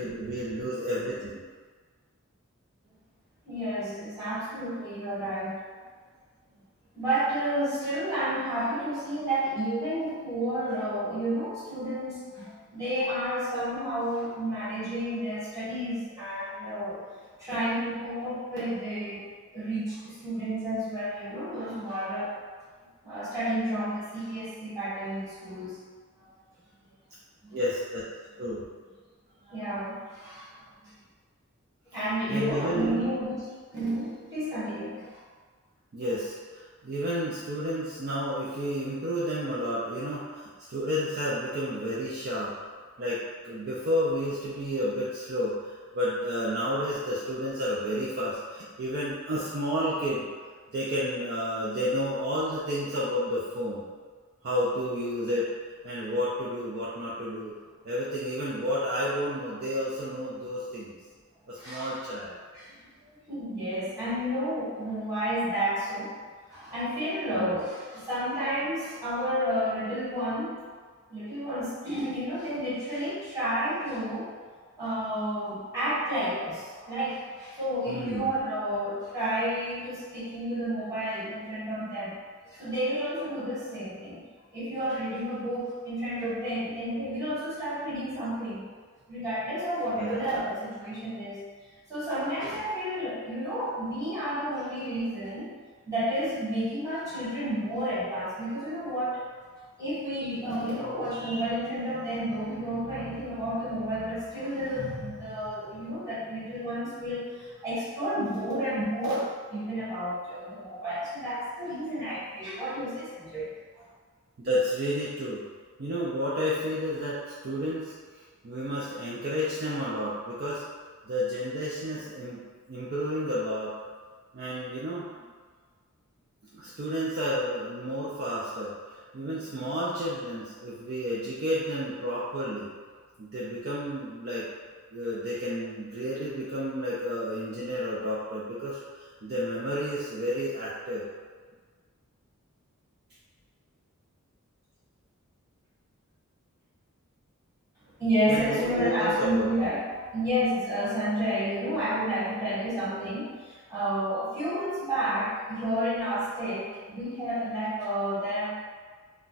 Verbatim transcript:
will lose everything. Yes, yes, absolutely, you're right. But uh, still, I'm happy to see that even the poor, uh, you know, students, they are somehow managing their studies and uh, trying to cope with the rich students as well, you know, those who are uh, uh, studying from the C B S E pattern schools. Yes, that's true. Yeah, and you And know, even new books. Mhm. Please continue. yes, even students now, if we improve them a lot, you know, students have become very sharp. Like before, we used to be a bit slow, but uh, nowadays the students are very fast. Even a small kid, they can, uh, they know all the things about the phone, how to use it, and what to do, what not to do, everything. Even what I don't know, they also know those things. A small child. Yes, and you know why is that so? I feel uh, sometimes our uh, little one, little ones, you know, they literally try to uh, act like us. Like, so if you Hmm. are uh, try to sticking with a mobile in front of them, so they will also do the same thing. If you are reading a book in front of them, then they will also start reading something, regardless of whatever Yes. the situation is. So sometimes I feel, you know, we are the only reason that is making our children more advanced, because you know what, if we uh, you know watch mobile in front of them, though we don't know anything about the mobile, but still the the you know that little ones will explore more and more even about uh, the mobile. So that's the reason I feel. What do you say, Sanjay? That's really true. You know what I feel is that students, we must encourage them a lot because the generation is im- improving a lot, and you know students are more faster. Even small children, if we educate them properly, they become like uh, they can really become like an engineer or doctor because their memory is very active. Yes, And yes, what you do are you think about absolutely it? right. Yes, yes, uh, Sanjay, you know, I would like to tell you something. Uh, a few months back, here in our state, we have like uh, there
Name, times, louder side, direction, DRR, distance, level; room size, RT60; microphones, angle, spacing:
voice 1, 0.0-1.4 27.5-28.1 28.4-28.6 32.3-33.1 35.9-42.5 43.0-50.2 50.7-53.8 54.4-55.5 55.8-57.5 57.9-61.0 61.5-62.3 67.3-67.5 77.9-78.3 90.0-90.1 114.4-115.4 115.8-117.9 118.4-120.6 121.1-122.4 122.7-123.7 124.3-125.1 126.5-128.8 129.1-132.7 133.2-134.5 134.9-141.1 148.3-149.6, equal, 45° right, -7 dB, 0.4 m, -31 dB
voice 2, 3.4-5.5 6.9-17.0 17.4-19.3 19.5-22.3 23.0-25.8 26.2-26.3 27.4-27.6 29.4-30.9 31.9-33.4 33.7-35.2 61.6-61.9 62.5-66.1 66.5-70.6 71.1-74.3 74.8-82.1 82.5-84.2 84.5-88.6 89.1-91.4 91.9-95.5 95.9-99.2 99.8-113.5 113.7-113.8 148.0-158.5, equal, 15° right, -12 dB, 1.3 m, -31 dB
2.3 x 2.2 x 3.8 m, 1.5 s
head